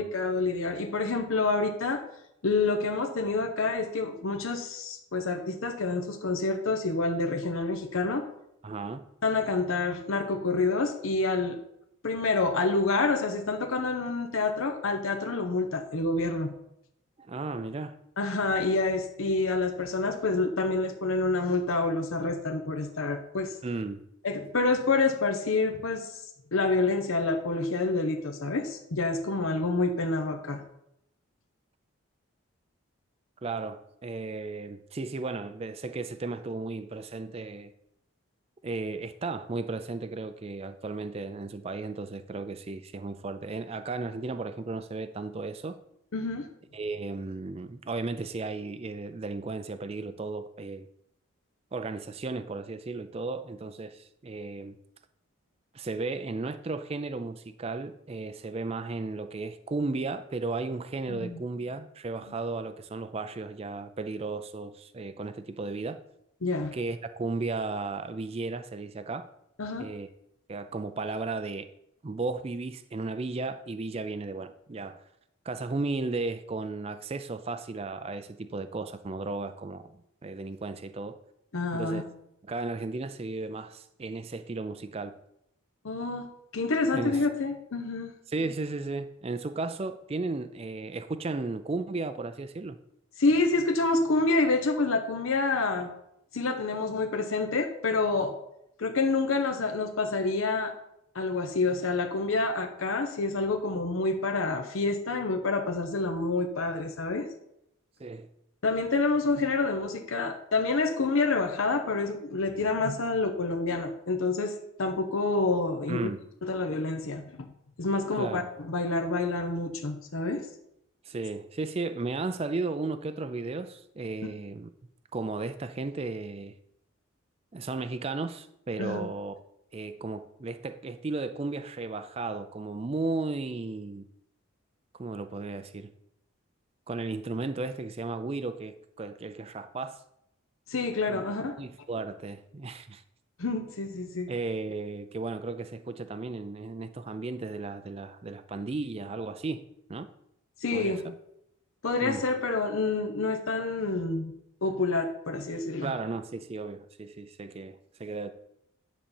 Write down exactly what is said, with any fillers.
complicado lidiar. Y por ejemplo, ahorita lo que hemos tenido acá es que muchos pues artistas que dan sus conciertos igual de regional mexicano Ajá. van a cantar narcocorridos y al primero al lugar, o sea, si están tocando en un teatro, al teatro lo multa el gobierno. Ah, mira. Ajá, y a, es- y a las personas pues también les ponen una multa o los arrestan por estar, pues, Mm, eh, pero es por esparcir pues la violencia, la apología del delito, ¿sabes? Ya es como algo muy penado acá. claro. Eh, sí, sí, bueno, de- sé que ese tema estuvo muy presente, eh, está muy presente creo que actualmente en, en su país, entonces creo que sí, sí es muy fuerte. En- acá en Argentina, por ejemplo, no se ve tanto eso. Ujú. Eh, obviamente sí hay eh, delincuencia, peligro, todo, eh, organizaciones, por así decirlo, y todo. Entonces, eh, se ve en nuestro género musical, eh, se ve más en lo que es cumbia, pero hay un género de cumbia rebajado a lo que son los barrios ya peligrosos eh, con este tipo de vida, Ya. que es la cumbia villera, se le dice acá, Ajá. eh, que como palabra de vos vivís en una villa y villa viene de, bueno, ya casas humildes con acceso fácil a, a ese tipo de cosas como drogas, como eh, delincuencia y todo. Entonces, Ah, acá en Argentina se vive más en ese estilo musical. oh, qué interesante, En- fíjate. Ujú. sí, sí, sí, sí. En su caso, ¿tienen, eh, escuchan cumbia, por así decirlo? Sí, sí escuchamos cumbia y de hecho pues la cumbia sí la tenemos muy presente, pero creo que nunca nos, nos pasaría algo así, o sea, la cumbia acá sí es algo como muy para fiesta y muy para pasársela muy padre, ¿sabes? Sí. También tenemos un género de música, también es cumbia rebajada, pero es- le tira más a lo colombiano, entonces tampoco incluye Mm, tanta la violencia, es más como para claro. bailar, bailar mucho, ¿sabes? Sí, sí, sí. Me han salido unos que otros videos eh, como de esta gente. Son mexicanos, Ajá. pero eh, como de este estilo de cumbia rebajado, como muy, ¿cómo lo podría decir? Con el instrumento este que se llama güiro, que que- el que raspas, Sí, claro, muy ajá. fuerte. Sí, sí, sí. Eh, que bueno, creo que se escucha también en, en estos ambientes de, la- de, la- de las pandillas, algo así, ¿no? ¿Podría Sí, ser? podría Mm. ser, pero mm, no es tan popular, por así decirlo. Claro, no, sí, sí, obvio, sí, sí, sé que, sé que debe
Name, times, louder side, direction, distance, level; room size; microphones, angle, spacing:
voice 1, 0.0-2.0 2.4-8.3 9.2-11.6 12.0-16.5 18.2-23.6 24.2-26.2 26.5-30.6 46.1-46.5 61.1-61.4 66.4-66.7 69.6-69.9 81.5-82.0 85.8-86.3 86.5-88.1 93.2-95.9 96.3-98.3 98.8-100.7 101.1-107.3 108.6-116.0 116.4-117.5 117.8-120.5 128.8-129.1 140.7-141.6 143.4-144.3 150.6-151.0 151.8-154.3 154.6-155.9, left 3 dB, 75° left, 0.8 m, -28 dB
voice 2, 8.6-9.1 17.2-18.0 23.6-24.1 33.4-37.7 38.6-45.8 46.7-50.9 51.7-54.8 55.7-66.0 66.7-69.3 69.8-70.1 70.5-71.7 72.0-75.0 75.4-81.2 81.7-82.0 82.4-85.2 86.9-87.2 88.3-92.8 108.0-108.3 115.9-116.2 118.1-118.5 121.0-124.7 125.1-126.5 127.5-129.4 129.7-134.0 134.9-135.9 136.9-140.0 141.1-141.2 141.6-143.0 144.3-150.1 150.7-151.1 152.0-152.2 155.8-158.3, right 3 dB, 30° right, 0.4 m, -35 dB
10.0 x 4.2 x 7.0 m
head